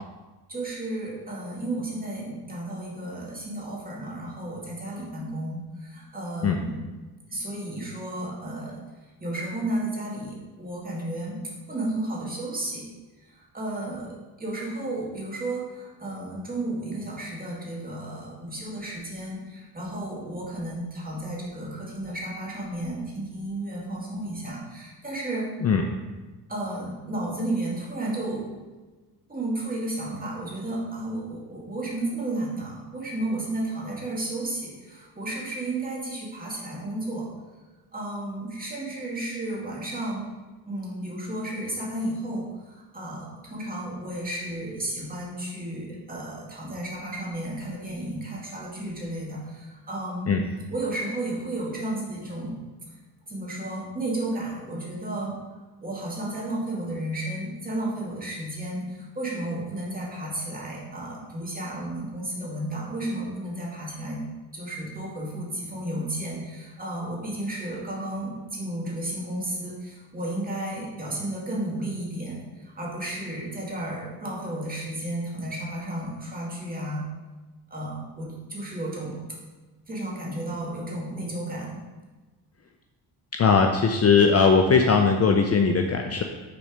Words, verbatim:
就是，呃，因为我现在拿到一个新的 offer 嘛，然后我在家里办公，嗯。嗯，所以说，呃，有时候呢，在家里我感觉不能很好地休息。呃，有时候比如说，呃，中午一个小时的这个午休的时间，然后我可能躺在这个客厅的沙发上面听听音乐放松一下，但是，嗯。呃，脑子里面突然就蹦出了一个想法，我觉得，啊，我我我我为什么这么懒呢？为什么我现在躺在这儿休息？我是不是应该继续爬起来工作？嗯，甚至是晚上，嗯，比如说是下班以后，呃，通常我也是喜欢去，呃，躺在沙发上面看个电影，看刷个剧之类的。嗯，嗯。我有时候也会有这样子的一种怎么说，内疚感，我觉得我好像在浪费我的人生，在浪费我的时间，为什么我不能再爬起来，呃，读一下我们公司的文档？为什么不能再爬起来就是多回复几封邮件？呃，我毕竟是刚刚进入这个新公司，我应该表现得更努力一点，而不是在这儿浪费我的时间，躺在沙发上刷剧啊。呃，我就是有种非常感觉到有这种内疚感。啊，其实，呃，我非常能够理解你的感受。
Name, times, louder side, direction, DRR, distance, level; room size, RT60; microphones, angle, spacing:
voice 1, 0.5-6.8 7.3-8.8 9.2-11.4 11.7-12.9 13.2-25.5 26.5-28.6 29.3-37.3 37.9-40.3 40.7-50.3 50.7-52.6 53.3-55.4 55.8-64.2 64.5-77.1 77.7-79.2 79.9-81.8, right 1 dB, 20° right, -4 dB, 2.1 m, -33 dB
voice 2, 83.4-86.2, left 5 dB, 35° left, 4 dB, 0.5 m, -19 dB
6.8 x 4.1 x 5.0 m, 1.2 s
cardioid pair, 115°, 42 cm